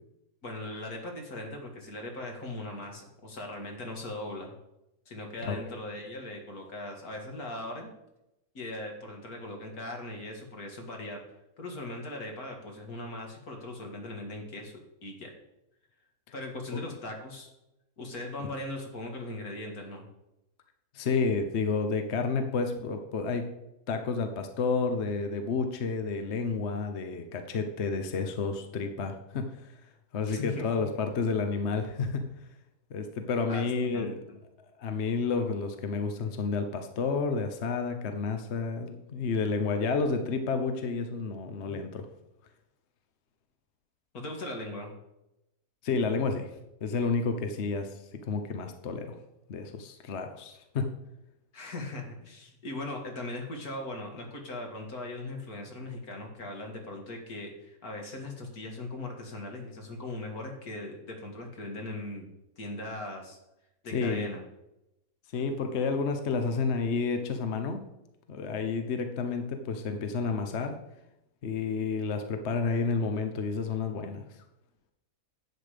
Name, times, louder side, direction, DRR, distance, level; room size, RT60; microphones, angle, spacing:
voice 1, 0.4-4.6 5.1-7.9 8.5-11.2 11.6-15.4 16.3-17.5 18.0-20.1 30.3-30.7 33.5-33.6 33.9-34.4 44.1-44.9 51.5-62.3 62.6-63.4 63.8-64.4, left 2 dB, 80° left, 2 dB, 2.5 m, -39 dB
voice 2, 5.4-5.7 16.7-16.8 20.9-23.4 23.9-29.5 30.1-32.2 32.9-34.1 34.8-42.1 45.8-46.5 46.8-48.0 48.3-49.2 49.5-50.9 63.9-64.3 65.3-67.8 68.3-70.8 71.4-74.2, left 4 dB, 50° left, 6 dB, 1.1 m, -30 dB
11.0 x 8.2 x 5.1 m, 0.89 s
omnidirectional pair, 1.5 m